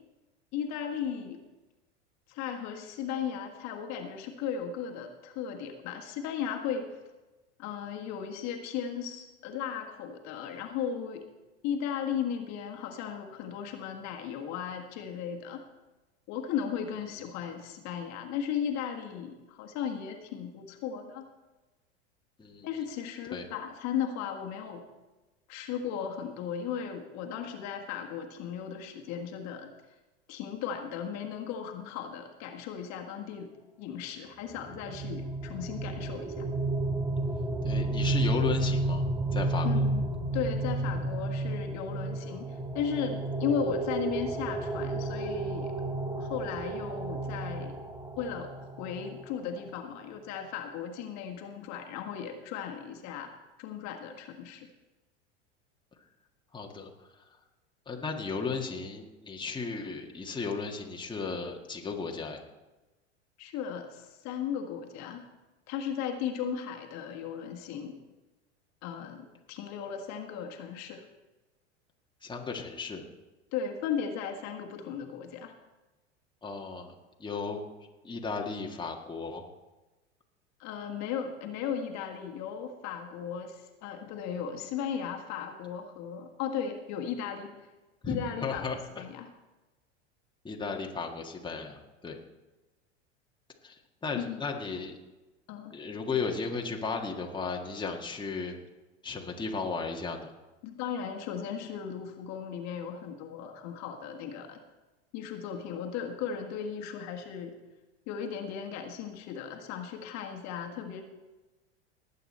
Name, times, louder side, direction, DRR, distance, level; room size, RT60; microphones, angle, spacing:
voice 1, 0.5-1.4 2.3-7.0 7.6-11.3 11.6-15.6 16.3-21.2 22.6-24.8 25.5-29.7 30.3-33.5 33.8-36.5 39.6-40.0 40.3-45.7 46.2-47.7 48.2-53.3 53.6-54.7 63.4-65.3 65.7-68.0 68.8-71.0 73.5-75.6 80.6-87.5 88.1-89.3 94.1-94.4 95.5-95.8 100.6-104.6 105.1-107.6 108.1-111.0, left 8 dB, 50° left, 3 dB, 1.6 m, -36 dB
sound 1, 34.5-49.2, right 2 dB, 10° right, 1.2 m, -32 dB
voice 2, 37.6-39.0 39.3-39.9 56.5-57.1 57.9-62.4 72.2-73.0 76.4-76.9 77.2-77.6 78.0-79.4 88.0-89.0 90.4-92.2 93.6-95.0 95.7-98.6 99.0-100.3, left 4 dB, 15° left, 1 dB, 1.7 m, -35 dB
19.0 x 8.3 x 4.3 m, 1.1 s
hypercardioid pair, 90°, 35 cm